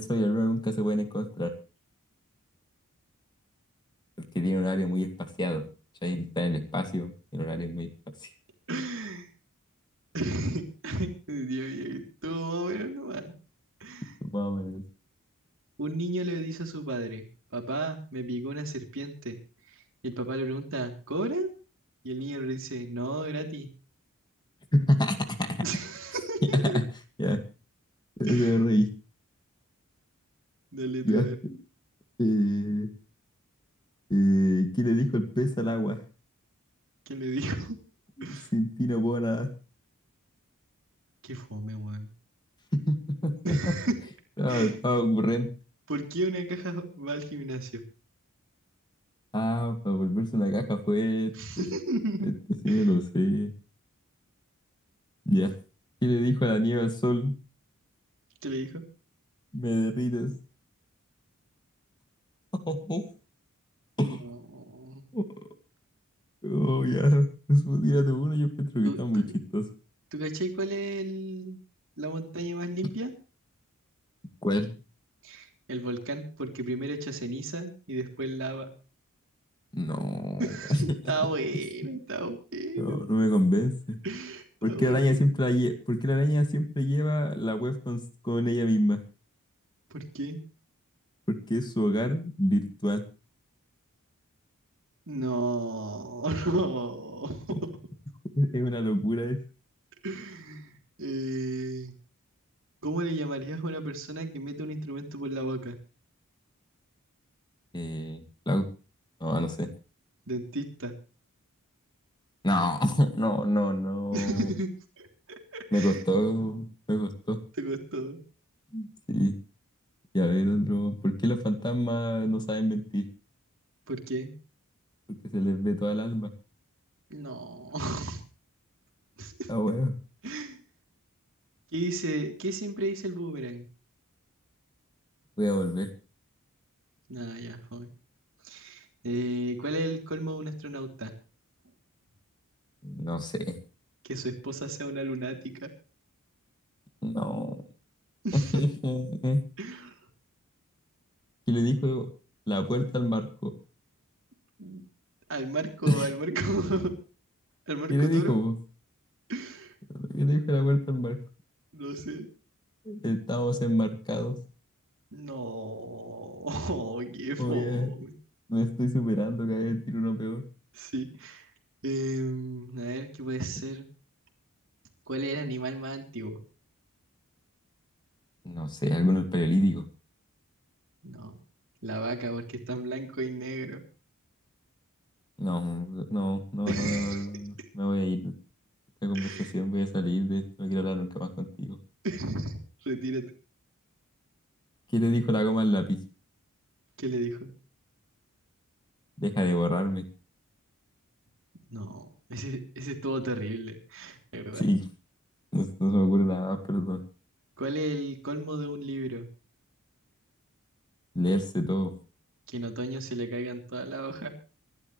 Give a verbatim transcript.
Soyerberg nunca se pueden encontrar. Porque tiene un horario muy espaciado. Ya está en el espacio, el horario es muy espaciado. Dios mío, todo bueno nomás. Vamos a ver. Un niño le dice a su padre: papá, me picó una serpiente. Y el papá le pregunta: ¿cobra? Y el niño le dice: no, gratis. Ya, ya, me reí. Dale, tú. Eh, eh, ¿Qué le dijo el pez al agua? ¿Qué le dijo? Sin ti no puedo nadar. Qué fome, weón. Ah, ocurrente. ¿Por qué una caja va al gimnasio? Ah, para volverse una caja fuerte. Este sí lo sé. Ya. ¿Qué le dijo a la nieve al sol? ¿Qué le dijo? Me derrites. Oh, oh ya. Tírate uno, yo pienso que está muy chistoso. ¿Tú cachai cuál es el, la montaña más limpia? ¿Cuál? El volcán, porque primero echa ceniza y después lava. No. Está bueno, está bueno. No, no me convence. ¿Por qué la araña siempre, la lle ¿Por qué la araña siempre lleva la web con, con ella misma? ¿Por qué? Porque es su hogar virtual. No, no. Es una locura eso. Eh, ¿Cómo le llamarías a una persona que mete un instrumento por la boca? Eh, Clau. No, no sé. Dentista. No, no, no, no. Me costó, me costó. ¿Te costó? Sí. Y a ver otro. ¿Por qué los fantasmas no saben mentir? ¿Por qué? Porque se les ve toda el alma. No. Ah, bueno. ¿Qué dice? ¿Qué siempre dice el boomerang? Voy a volver. Nada, ya, joven. Eh, ¿Cuál es el colmo de un astronauta? No sé. Que su esposa sea una lunática. No. ¿Qué le dijo la puerta al Marco? Al Marco, al Marco. Al Marco. ¿Qué le dijo? ¿Qué le dijo la puerta al Marco? No sé. Estamos enmarcados. No. Qué fome. Me estoy superando, cada vez tiro uno peor. Sí. Eh, a ver, ¿qué puede ser? ¿Cuál es el animal más antiguo? No sé, alguno del paleolítico. No, la vaca, porque está en blanco y negro. No, no, no, no, no, me voy a ir de esta conversación, voy a salir de esto, no quiero hablar nunca más contigo. Retírate. ¿Qué le dijo la goma al lápiz? ¿Qué le dijo? Deja de borrarme. No, ese, ese es todo terrible, ¿verdad? Sí, no, no se me ocurre nada más, perdón. ¿Cuál es el colmo de un libro? Leerse todo. Que en otoño se le caigan todas las hojas.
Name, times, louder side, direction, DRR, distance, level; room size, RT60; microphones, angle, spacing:
voice 1, 0.0-1.5 4.3-5.6 6.0-7.9 14.3-14.8 24.7-25.6 26.5-26.8 27.2-27.4 28.2-28.9 31.0-31.6 32.2-32.9 34.1-36.0 38.2-39.5 42.7-43.6 44.4-45.5 49.3-51.8 52.6-53.5 55.3-55.5 56.0-57.4 59.5-60.4 62.7-63.0 64.0-64.3 65.1-65.3 66.4-69.2 69.5-69.7 74.4-74.7 79.7-80.5 82.8-84.0 84.6-89.0 91.3-93.0 97.5-97.6 98.4-99.4 107.7-108.7 109.2-109.7 112.4-114.5 115.7-117.4 118.7-119.4 120.1-123.1 125.3-126.3 129.5-130.0 135.4-135.9 142.8-143.6 147.0-147.6 148.3-149.4 151.5-152.1 152.5-153.5 155.9-156.1 157.9-158.6 159.9-161.2 162.9-164.4 167.4-167.9 168.5-170.4 178.4-179.9 185.4-188.3 189.0-191.8 194.9-196.0 199.2-200.1 204.6-204.8 205.5-207.0 211.2-211.9, equal, 20° left, 7 dB, 2.2 m, -27 dB
voice 2, 8.7-9.3 10.1-13.3 13.8-14.1 15.8-17.3 17.5-19.4 20.0-21.5 22.0-23.7 25.6-26.8 28.3-28.6 30.7-31.4 37.1-37.8 38.2-38.5 41.2-42.1 43.4-44.0 44.5-44.8 45.9-47.8 51.4-52.3 52.7-52.9 58.4-58.8 64.0-65.0 68.8-69.3 70.1-71.6 72.0-73.1 75.2-78.7 80.4-83.0 84.0-85.2 89.9-90.4 95.1-97.7 100.0-100.7 101.0-102.0 102.8-105.8 110.3-111.0 114.1-114.7 115.0-116.0 117.6-118.2 123.9-124.3 127.1-128.2 129.2-129.5 130.2-130.6 131.7-133.7 137.1-137.9 138.4-141.1 144.0-145.7 148.2-148.6 149.6-149.9 154.6-154.8 155.3-156.9 157.7-158.3 159.3-159.7 161.7-162.3 165.1-168.1 170.7-171.4 171.8-173.9 175.1-176.4 181.0-181.4 181.8-183.8 186.7-187.3 189.1-189.5 192.0-193.3 197.0-197.5 201.7-204.6 207.6-209.3 212.5-214.3, right 2 dB, 60° right, 4 dB, 3.6 m, -33 dB
26.0 x 12.5 x 3.3 m, 0.35 s
head